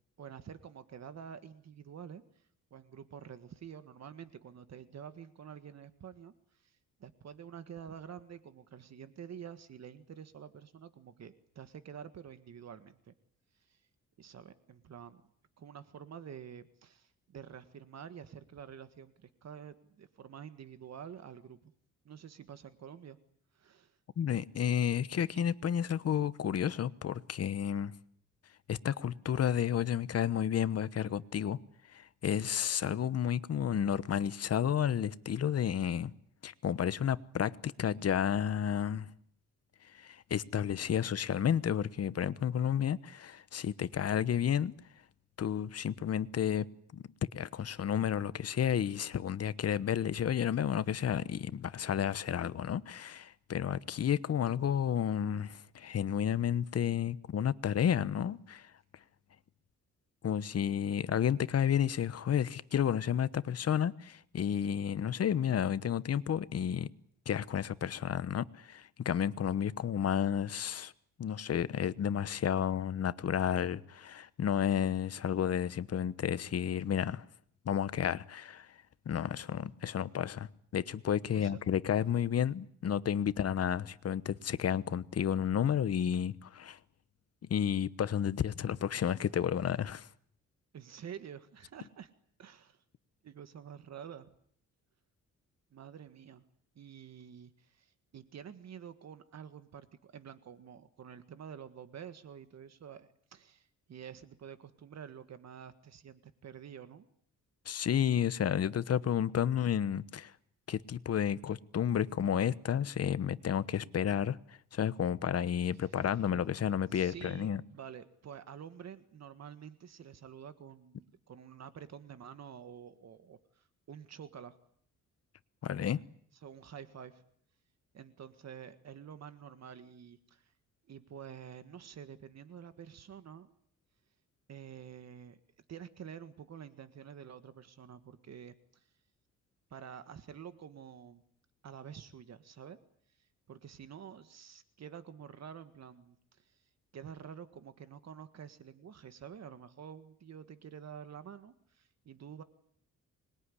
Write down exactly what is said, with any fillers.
o en hacer como quedadas individuales o en grupos reducidos. Normalmente cuando te llevas bien con alguien en España, después de una quedada grande, como que al siguiente día, si le interesa a la persona, como que te hace quedar pero individualmente. Y sabes, en plan, es como una forma de, de reafirmar y hacer que la relación crezca de forma individual al grupo. No sé si pasa en Colombia. Hombre, eh, es que aquí en España es algo curioso porque esta cultura de, oye, me caes muy bien, voy a quedar contigo, es algo muy como normalizado al estilo de, como parece una práctica ya establecida socialmente, porque por ejemplo en Colombia, si te cae alguien bien, tú simplemente te quedas con su número o lo que sea, y si algún día quieres verle, dices, oye, nos vemos, lo que sea, y va- sale a hacer algo, ¿no? Pero aquí es como algo mm, genuinamente como una tarea, ¿no? Como si alguien te cae bien y dice, joder, es que quiero conocer más a esta persona y no sé, mira, hoy tengo tiempo y quedas con esa persona, ¿no? En cambio en Colombia es como más, no sé, es demasiado natural, no es algo de simplemente decir, mira, vamos a quedar. No, eso, no- eso no pasa. De hecho, puede O que sea, aunque le caes muy bien, no te invitan a nada, simplemente se quedan contigo en un número y, y pasan de ti hasta la próxima vez que te vuelvan a ver. ¿en serio? Qué cosa más rara. Madre mía. ¿Y, y tienes miedo con algo en particular? En plan, como con el tema de los dos besos y todo eso, eh, y ese tipo de costumbres es lo que más te sientes perdido, ¿no? Sí, o sea, yo te estaba preguntando en qué tipo de costumbres como estas eh, me tengo que esperar, ¿sabes? Como para ir preparándome, lo que sea, no me pilles Sí, desprevenido. vale. Pues al hombre normalmente se le saluda con, con un apretón de mano o, o- o un chócala, ¿Vale? o sea, un high five. Entonces es lo más normal y, y pues no sé, dependiendo de la persona, eh, tienes que leer un poco las intenciones de la otra persona porque para hacerlo como a la vez suya, ¿sabes? Porque si no, s- queda como raro, en plan, queda raro como que no conozca ese lenguaje, ¿sabes? A lo mejor un tío te quiere dar la mano y tú vas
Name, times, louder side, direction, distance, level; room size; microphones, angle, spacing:
voice 1, 0.2-2.2 2.7-13.1 13.7-13.8 14.2-15.2 15.6-21.6 22.1-23.2 23.5-24.0 24.3-24.4 81.3-81.6 90.7-92.1 92.4-92.8 93.2-94.3 95.7-96.4 96.8-107.1 115.8-116.2 116.9-124.6 126.4-127.2 127.9-130.5 130.9-133.5 134.5-135.4 135.7-138.8 139.7-141.2 141.6-142.8 143.5-146.6 146.9-152.4, right 8 dB, 55° right, 1.8 m, -49 dB
voice 2, 24.2-27.9 28.7-31.6 31.9-36.1 36.4-39.1 39.9-44.7 45.4-46.7 46.9-47.0 47.3-58.7 60.2-66.9 67.3-70.9 71.2-77.2 77.6-78.7 79.1-86.8 87.5-90.1 107.7-110.3 110.7-117.6 125.6-126.0, left 9 dB, 50° left, 1.1 m, -31 dB
25.5 x 21.5 x 10.0 m
cardioid pair, 115°, 31 cm